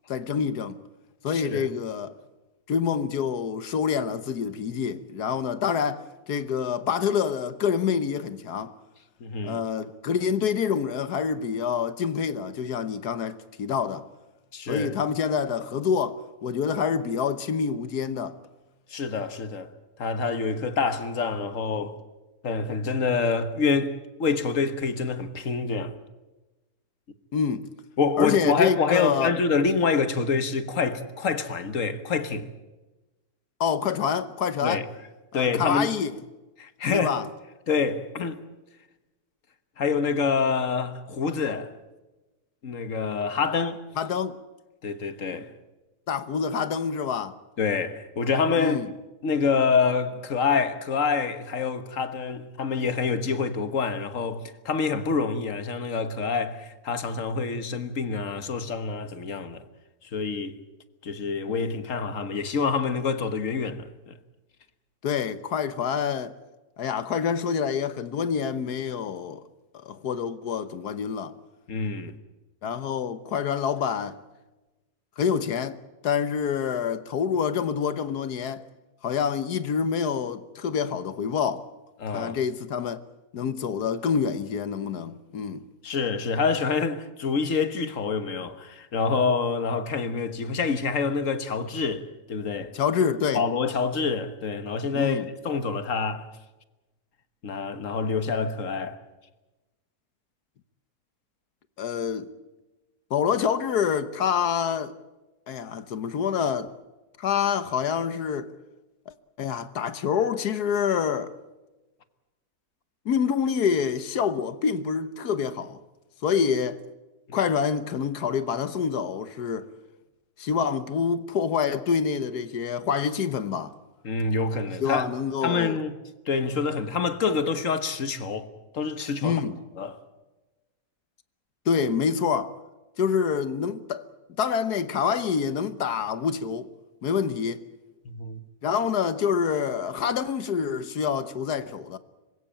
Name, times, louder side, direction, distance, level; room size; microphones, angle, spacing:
voice 1, 0.1-0.8 1.2-2.2 2.7-8.7 9.4-14.1 14.7-18.4 27.3-27.7 28.2-29.3 33.6-34.8 35.3-36.1 36.9-37.3 44.0-44.4 46.1-47.4 48.6-48.9 65.0-66.4 66.8-69.4 69.7-71.4 72.6-74.2 75.2-75.8 76.0-78.6 79.0-81.7 82.1-83.0 83.3-85.6 92.7-93.5 94.9-95.3 101.8-102.3 103.1-104.9 105.5-106.7 107.2-108.5 109.1-111.3 113.0-115.8 116.2-116.8 117.3-119.7 120.4-123.7 124.8-125.8 129.2-129.6 131.6-132.6 133.0-134.0 134.4-136.7 137.0-137.6 138.6-142.0, left 7 dB, 85° left, 1.6 m, -27 dB
voice 2, 1.3-1.7 9.2-9.6 14.5-14.9 18.9-19.7 20.0-22.0 22.4-26.0 28.0-32.5 34.6-34.9 35.3-35.9 36.6-37.1 37.7-38.4 39.8-41.7 42.6-43.8 44.8-45.5 47.6-48.8 49.2-59.6 60.0-60.6 61.0-64.2 71.7-72.2 82.0-82.4 85.8-92.7 93.3-96.3 97.4-99.0 124.0-125.1 125.4-125.9 126.3-128.5 128.7-129.4 129.8-130.0 138.0-138.4, left 5 dB, 55° left, 1.7 m, -26 dB
26.0 x 16.5 x 8.7 m
omnidirectional pair, 1.6 m